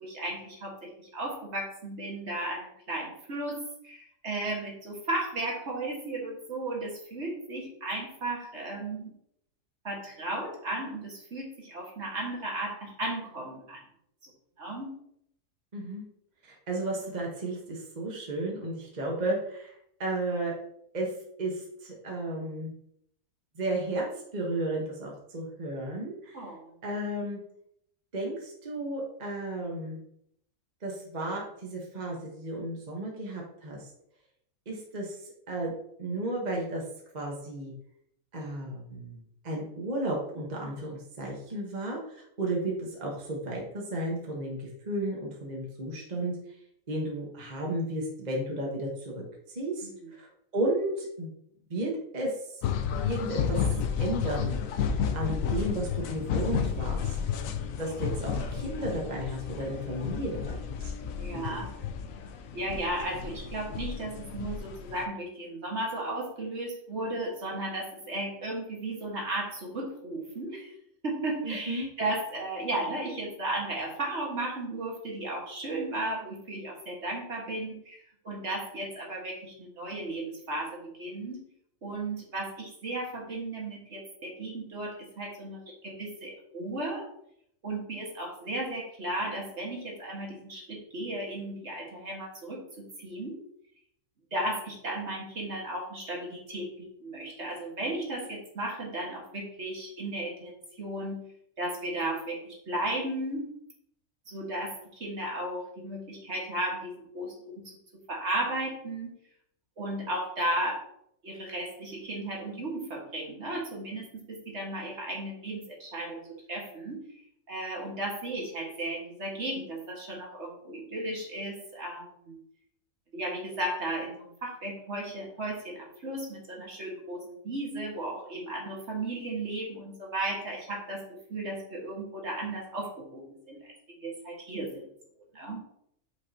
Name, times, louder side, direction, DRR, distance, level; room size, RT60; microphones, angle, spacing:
voice 1, 0.0-9.1 9.8-13.8 14.6-14.9 26.3-26.7 50.0-50.1 58.2-58.3 61.2-61.7 62.5-70.7 71.0-81.4 81.8-87.1 87.6-93.4 94.3-96.7 97.0-100.5 100.8-101.2 101.6-103.5 104.3-107.6 108.1-109.1 109.8-110.8 111.2-117.0 117.5-122.4 123.1-131.0 131.3-133.7 134.0-134.9 135.3-135.7, right 1 dB, 50° right, -1 dB, 1.8 m, -35 dB
voice 2, 15.7-16.0 16.4-19.7 20.0-20.5 20.9-21.1 21.4-22.7 23.5-26.4 26.8-27.4 28.1-30.0 30.8-33.9 34.7-35.7 36.0-36.8 37.1-37.7 38.3-46.3 46.9-51.3 51.7-52.6 53.0-53.6 54.0-54.6 55.1-57.1 57.8-60.9 61.3-61.6 71.4-71.9, right 1 dB, 30° right, -2 dB, 1.3 m, -33 dB
sound 1, 52.6-65.0, left 7 dB, 70° left, 1.0 m, -32 dB
8.4 x 5.0 x 2.8 m, 0.72 s
omnidirectional pair, 1.5 m